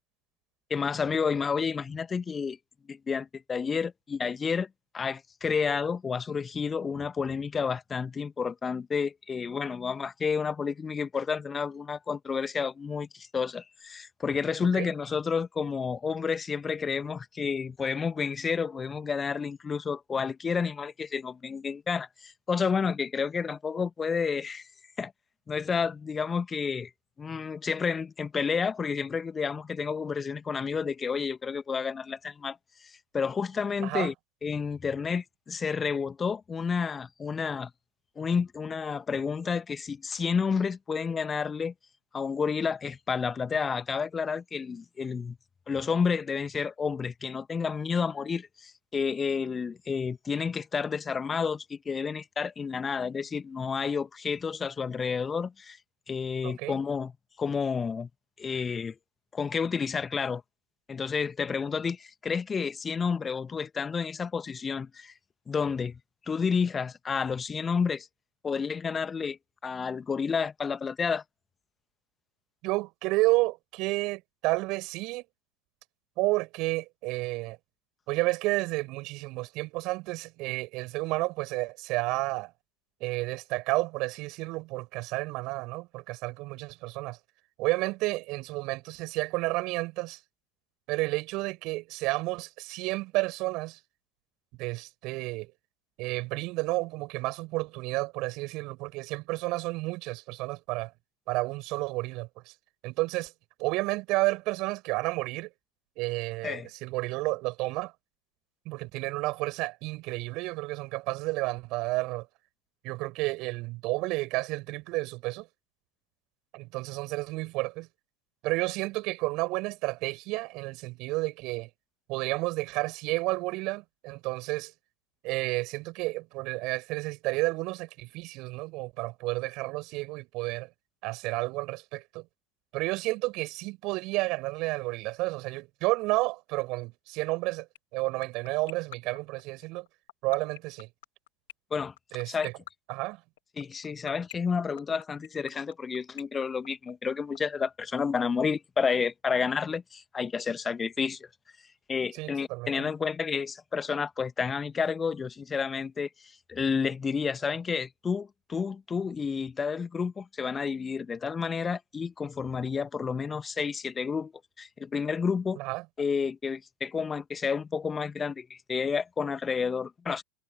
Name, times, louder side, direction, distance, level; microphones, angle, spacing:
voice 1, 0.7-2.6 2.9-4.7 4.9-24.7 25.0-25.1 25.5-26.9 27.2-32.6 32.8-34.1 34.4-37.7 38.1-41.7 42.1-45.4 45.7-55.8 56.1-57.1 57.4-58.1 58.4-58.9 59.3-60.4 60.9-65.1 65.5-66.0 66.3-68.1 68.4-69.4 69.6-71.2 106.4-106.7 141.7-141.9 142.3-142.5 143.6-151.2 151.9-156.1 156.5-164.3 164.6-165.6 166.0-170.2, left 6 dB, 15° left, 1.7 m, -30 dB
voice 2, 33.8-34.1 56.4-56.8 72.6-75.2 76.2-77.6 78.1-82.5 83.0-87.2 87.6-90.2 90.9-93.8 94.6-95.5 96.0-100.9 101.3-102.5 102.8-103.3 103.6-105.5 106.0-107.9 108.7-112.3 112.8-115.5 116.5-117.9 118.4-121.7 122.1-124.7 125.2-130.7 131.0-132.3 132.7-139.9 140.2-140.9 142.1-142.5 142.9-143.2 152.1-152.7 165.6-165.9, right 22 dB, 40° right, 5.2 m, -31 dB
sound 1, 137.8-147.4, left 15 dB, 55° left, 2.4 m, -42 dB
figure-of-eight pair, 90°, 0 cm